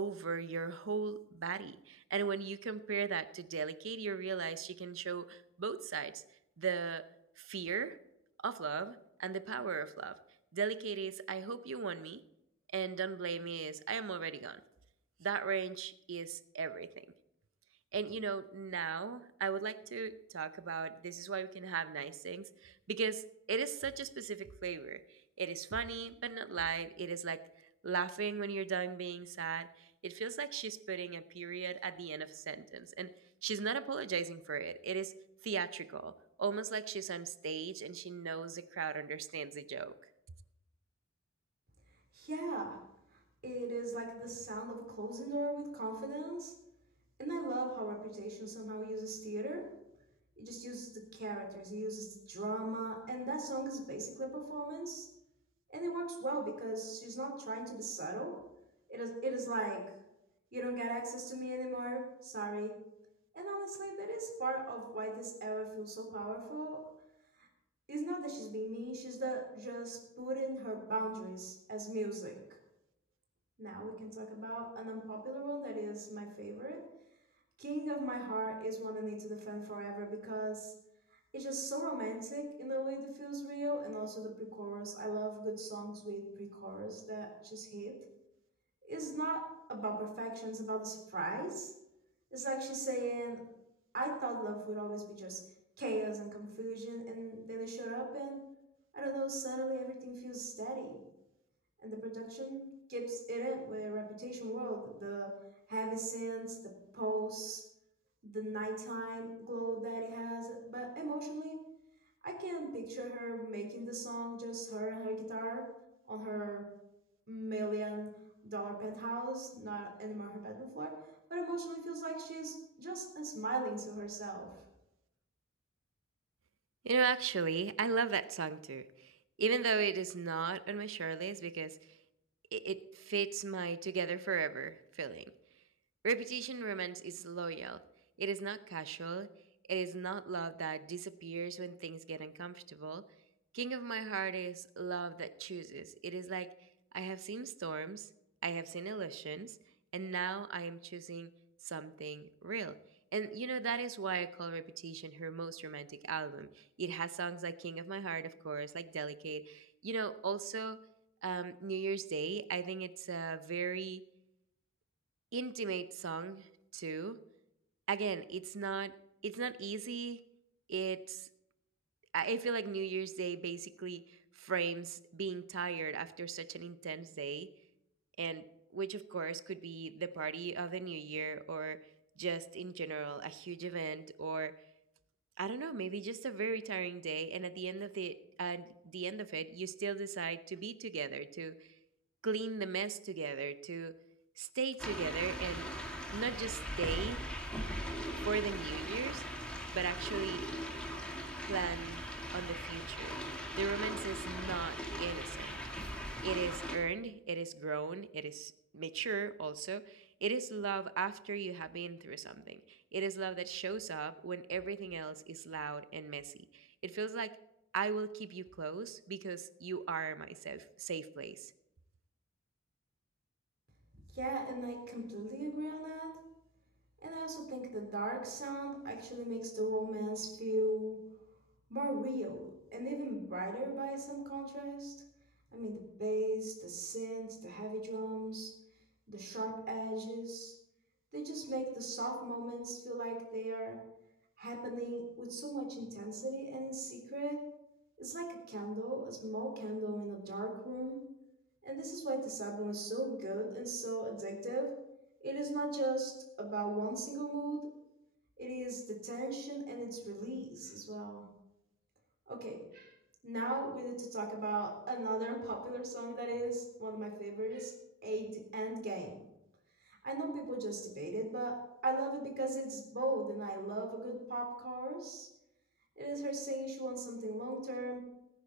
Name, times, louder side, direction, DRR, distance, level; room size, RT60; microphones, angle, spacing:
voice 1, 0.0-6.2 6.6-7.1 7.4-8.0 8.4-10.2 10.5-12.2 12.7-14.6 15.2-17.1 17.9-25.0 25.4-27.4 27.8-33.1 33.4-35.1 35.4-39.9 126.8-129.1 129.4-131.8 132.5-135.2 136.0-137.8 138.2-139.3 139.7-143.0 143.5-146.5 146.9-148.1 148.4-149.6 149.9-151.3 151.7-152.8 153.1-160.8 161.2-164.0 165.3-166.5 166.7-167.2 167.9-168.9 169.2-170.2 170.7-171.3 172.1-177.5 178.2-178.5 178.7-181.8 182.2-184.6 185.4-191.6 192.2-194.0 194.4-195.7 196.1-197.2 198.2-199.2 199.7-200.4 201.5-202.1 202.3-203.2 203.6-205.6 206.2-217.4 217.7-221.5, right 5 dB, 90° right, 14 dB, 0.7 m, -37 dB
voice 2, 42.1-42.8 43.4-46.5 47.2-49.6 50.4-55.1 55.7-58.3 58.9-59.8 60.5-62.7 63.3-66.8 67.9-72.4 73.6-76.8 77.6-80.7 81.3-87.9 88.8-89.4 89.7-91.7 92.3-93.4 93.9-95.4 95.8-98.4 98.9-101.0 101.8-105.3 105.7-106.6 106.9-107.6 108.2-111.6 112.2-115.6 116.1-116.6 117.3-118.1 118.4-120.9 121.3-124.5 224.1-226.1 227.0-231.0 231.7-234.9 235.5-238.5 239.1-240.5 241.1-243.8 244.4-247.4 248.0-251.0 251.6-254.7 255.2-256.1 256.4-257.7 258.4-261.2 262.3-262.9 263.2-267.7 268.0-269.2 269.9-271.6 271.8-275.3 276.0-278.0, right 2 dB, 55° right, 2 dB, 3.7 m, -38 dB
sound 1, 194.8-206.8, equal, 5° left, 2.1 m, -40 dB
18.5 x 9.8 x 4.2 m, 0.84 s
head